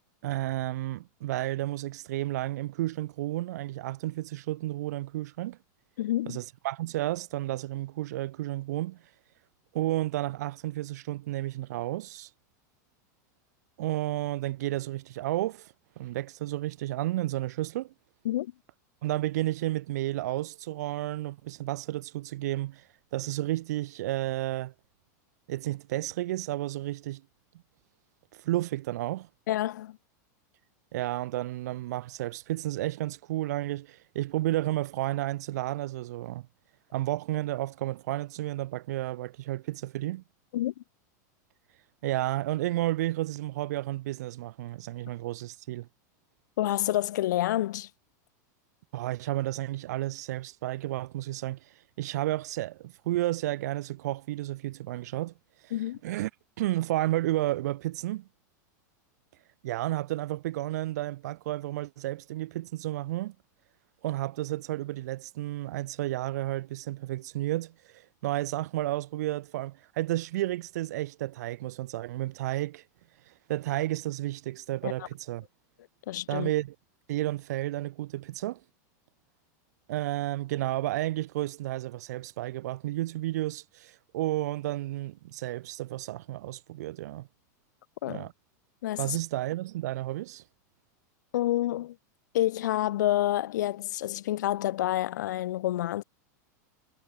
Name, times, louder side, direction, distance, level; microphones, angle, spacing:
voice 1, 0.2-5.6 6.3-9.0 9.7-12.3 13.8-17.9 19.0-22.8 23.1-24.7 25.5-27.2 28.4-29.3 30.9-36.5 36.9-40.2 42.0-45.9 48.9-51.6 52.0-55.3 55.6-55.7 56.0-56.3 56.6-58.3 59.6-63.3 64.0-72.8 73.5-75.5 76.3-76.7 77.1-78.6 79.9-87.3 88.1-88.3 89.0-90.4, right 16 dB, 60° right, 5.0 m, -32 dB
voice 2, 6.0-6.4 18.2-18.5 29.5-30.0 40.5-40.7 46.6-47.9 55.7-56.0 74.8-74.9 76.1-76.5 88.0-88.3 88.8-89.2 91.3-91.9 92.3-96.0, left 14 dB, 75° left, 1.3 m, -28 dB
supercardioid pair, 175°, 10 cm